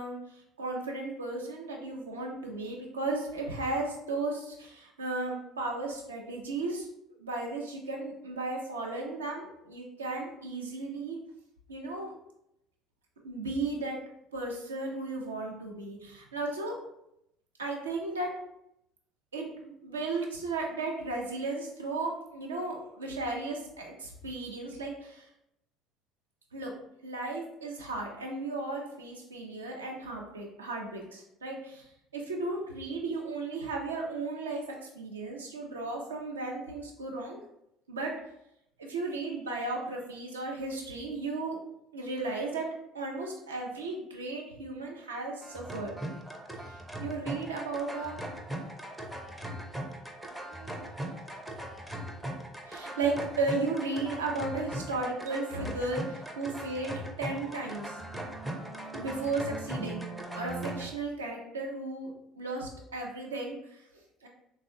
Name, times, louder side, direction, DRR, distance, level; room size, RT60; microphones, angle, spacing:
voice 1, 0.0-6.9 7.2-11.2 11.7-12.1 13.2-14.0 14.3-16.8 17.6-18.3 19.3-25.3 26.5-26.7 27.0-37.4 37.9-38.1 38.8-41.6 41.9-42.7 42.9-45.9 46.7-48.2 49.0-49.1 50.2-50.9 52.7-58.0 58.9-60.0 60.3-64.3, right 3 dB, 80° right, 0 dB, 0.4 m, -35 dB
sound 1, 45.4-60.9, right 1 dB, ahead, 0.4 m, -39 dB
3.3 x 2.0 x 2.4 m, 0.80 s
figure-of-eight pair, 55°, 0 cm